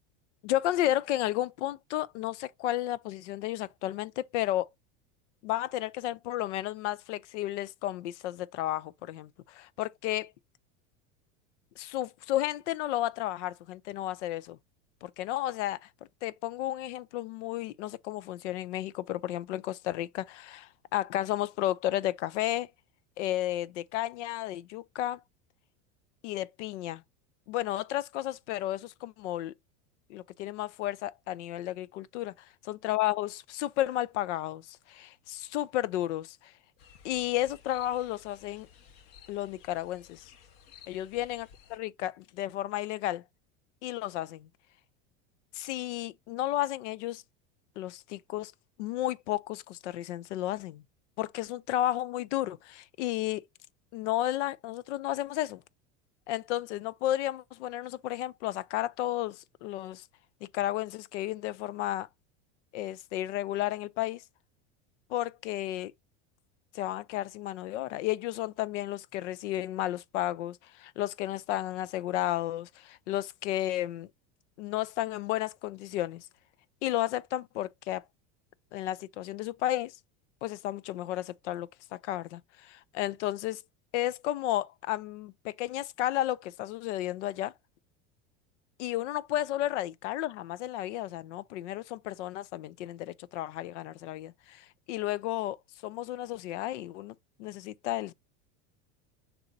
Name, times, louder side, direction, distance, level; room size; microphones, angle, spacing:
voice 1, 0.4-4.7 5.4-10.3 11.8-14.6 15.0-15.9 16.2-22.7 23.2-25.2 26.2-27.0 27.5-29.5 30.1-36.5 37.0-38.7 39.3-40.3 40.9-43.2 43.8-44.5 45.5-47.2 47.8-48.5 48.8-50.8 51.2-53.4 53.9-55.6 56.3-60.0 60.5-62.1 62.7-64.2 65.1-65.9 66.7-74.1 74.6-76.3 76.8-78.0 78.7-79.9 80.4-83.6 83.9-87.5 88.8-98.1, left 14 dB, 85° left, 0.7 m, -33 dB
sound 1, 36.8-41.8, left 8 dB, 60° left, 1.4 m, -56 dB
6.9 x 5.4 x 2.6 m
supercardioid pair, 140°, 35 cm